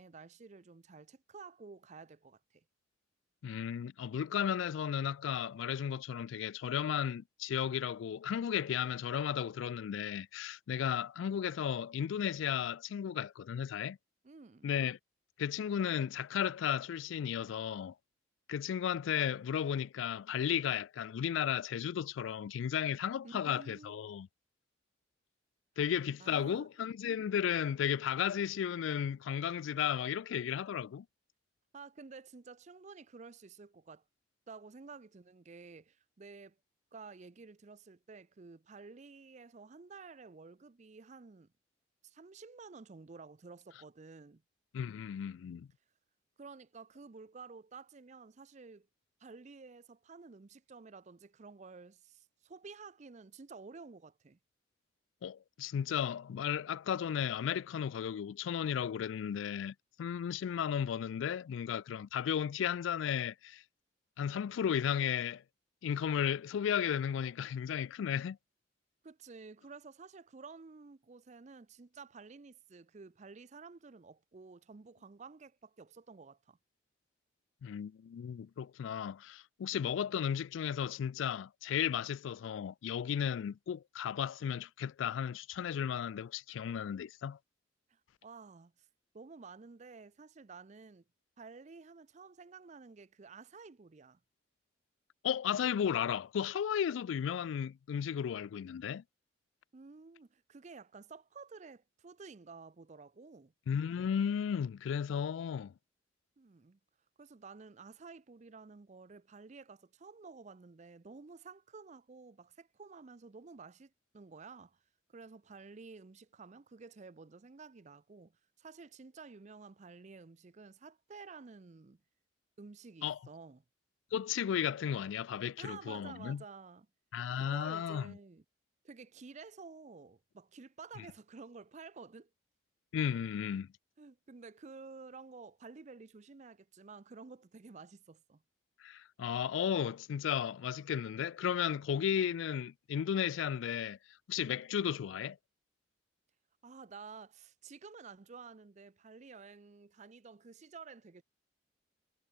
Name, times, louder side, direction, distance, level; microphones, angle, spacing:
voice 1, 0.0-2.6 14.2-14.7 23.2-24.1 26.2-26.9 31.7-34.0 34.5-36.6 36.9-41.5 42.0-44.4 46.4-48.9 49.2-54.4 69.0-76.6 87.9-88.9 89.1-91.0 91.4-94.2 99.7-103.5 106.4-106.8 107.2-114.8 115.1-122.0 122.6-123.6 125.6-126.9 127.4-128.4 128.8-132.3 134.0-138.4 146.6-151.2, right 4 dB, 35° right, 0.5 m, -52 dB
voice 2, 3.4-14.0 14.6-15.0 15.4-17.9 18.5-24.3 25.8-31.1 44.7-45.7 55.2-63.6 64.2-65.4 65.8-68.4 77.6-87.4 95.2-99.0 103.7-105.7 123.0-123.2 124.1-126.4 127.1-128.2 132.9-133.7 138.8-144.0 144.3-145.4, left 8 dB, 80° left, 0.3 m, -34 dB
head